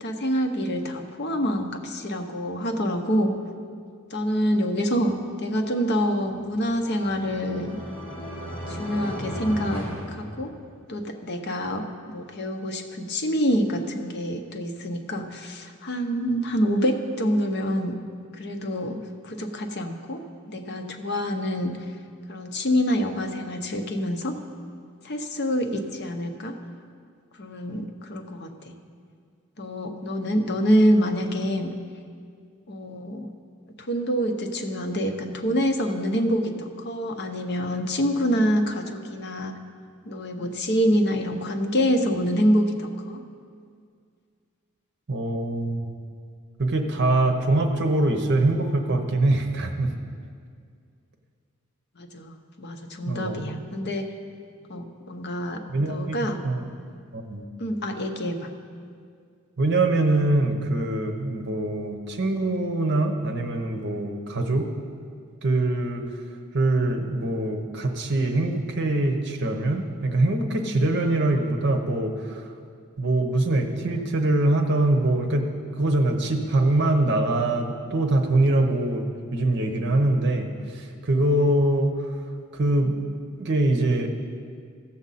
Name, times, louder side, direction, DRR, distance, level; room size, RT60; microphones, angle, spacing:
voice 1, 0.0-3.3 4.1-7.8 8.7-10.5 10.9-18.0 18.3-19.0 19.2-20.2 20.5-21.9 22.3-24.4 25.0-26.6 27.4-28.8 29.6-31.7 32.7-33.3 33.8-39.5 40.1-43.2 52.0-54.1 54.7-55.6 55.9-56.4 57.6-58.5, equal, 50° left, 5 dB, 0.8 m, -26 dB
sound 1, 6.5-11.0, equal, 5° left, 1.3 m, -36 dB
voice 2, 45.1-45.8 46.6-49.9 53.1-53.5 55.7-56.7 57.1-57.5 59.6-64.7 65.4-66.0 66.5-72.5 73.0-75.5 75.8-82.1 82.5-83.0 83.4-84.1, right 2 dB, 55° right, 4 dB, 0.9 m, -23 dB
15.0 x 7.2 x 4.1 m, 2.2 s
head